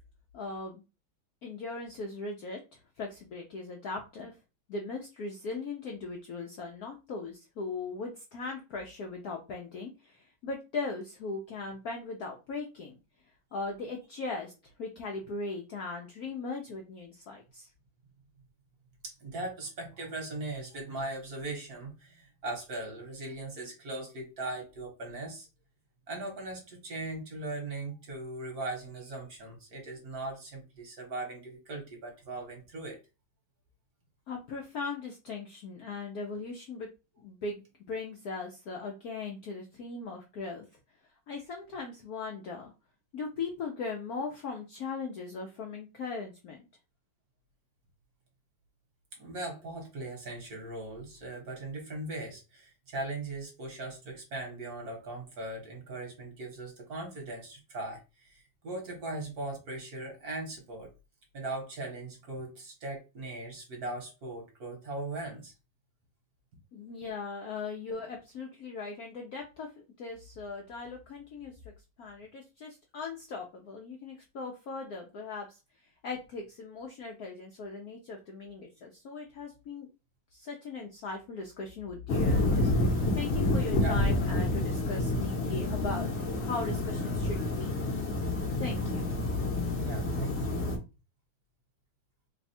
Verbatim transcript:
Uh, Endurance is rigid, flexibility is adaptive. The most resilient individuals are not those who withstand pressure without bending, but those who can bend without breaking. Uh, they adjust, recalibrate, and reemerge with new insights. That perspective resonates with my observation as well. Resilience is closely tied to openness, an openness to change, to learning, to revising assumptions. It is not simply surviving difficulty but evolving through it. A profound distinction, and evolution be- big brings us uh, again to the theme of growth. I sometimes wonder, do people grow more from challenges or from encouragement? Well, both play essential roles, uh, but in different ways. Challenges push us to expand beyond our comfort, encouragement gives us the confidence to try. Growth requires both pressure and support. Without challenge, growth stagnates. Without support, growth overwhelms. Yeah, uh, you're absolutely right. And the depth of this uh, dialogue continues to expand. It is just unstoppable. You can explore further, perhaps ethics, emotional intelligence, or the nature of the meaning itself. So it has been such an insightful discussion with you. And just thank you for your Yeah, time and to discuss deeply about how discussions should be. Thank you. yeah, thank you.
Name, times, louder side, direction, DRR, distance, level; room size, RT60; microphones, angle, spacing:
voice 1, 0.3-0.8 1.4-4.4 4.7-13.0 13.5-17.7 34.3-36.9 37.2-40.6 41.3-42.7 43.1-46.7 66.7-69.7 70.0-71.6 72.0-79.9 80.3-86.1 86.4-87.8 88.6-89.1, left 4 dB, 70° left, 1 dB, 0.9 m, -39 dB
voice 2, 19.0-25.5 26.1-33.0 49.2-60.9 61.3-65.5 83.7-84.0 89.7-90.6, right 2 dB, 55° right, 0 dB, 1.4 m, -39 dB
sound 1, 82.1-90.8, left 2 dB, 45° left, 1.0 m, -29 dB
3.3 x 2.3 x 4.1 m, 0.29 s
omnidirectional pair, 2.3 m